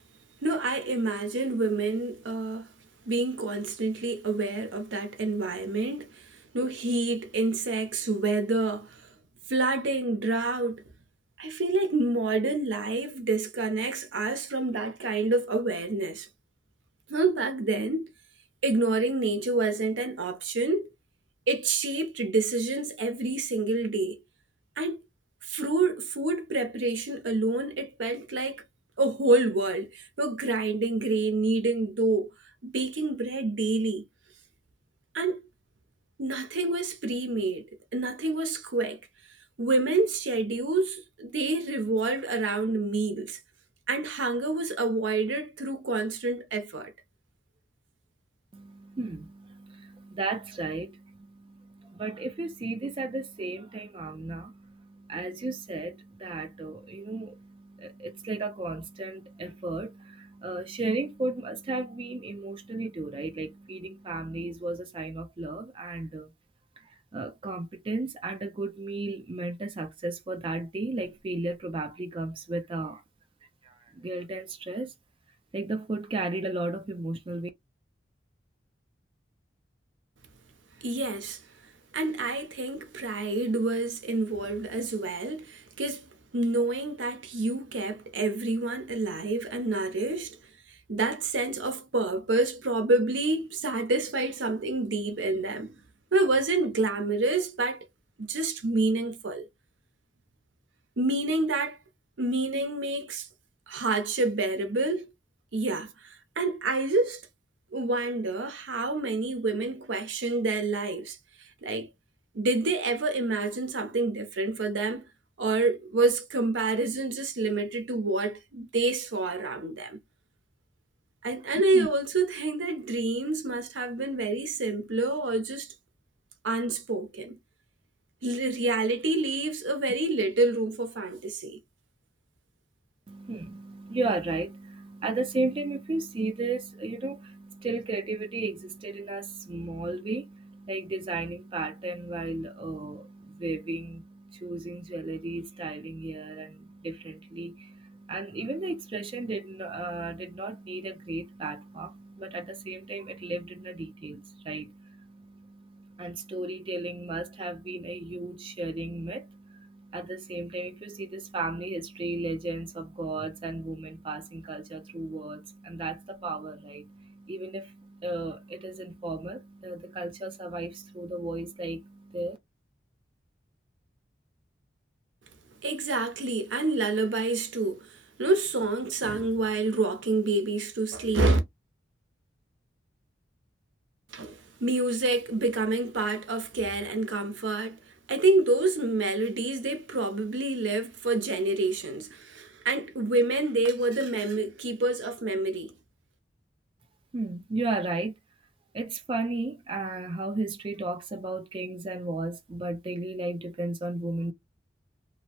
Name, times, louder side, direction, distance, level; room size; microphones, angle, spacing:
voice 1, 0.4-2.7 3.1-9.1 9.5-10.8 11.4-16.3 17.1-18.0 18.6-20.9 21.5-24.2 24.8-25.0 25.4-28.6 29.0-32.3 32.6-34.0 35.1-35.5 36.2-39.0 39.6-43.4 43.9-46.9 80.8-81.4 81.9-90.4 90.9-95.7 96.1-97.8 98.3-99.5 101.0-101.8 102.2-103.3 103.7-105.1 105.5-107.2 107.7-111.2 111.6-111.9 112.3-115.0 115.4-120.0 121.2-125.7 126.4-127.4 128.2-131.6 175.6-181.4 184.1-187.8 188.1-195.7, right 2 dB, 90° right, 0.7 m, -28 dB
voice 2, 48.5-66.3 67.1-73.0 73.6-74.9 75.5-77.5 121.7-121.9 133.1-172.4 197.1-198.1 198.7-204.3, right 2 dB, 30° right, 0.3 m, -34 dB
2.7 x 2.0 x 2.8 m
head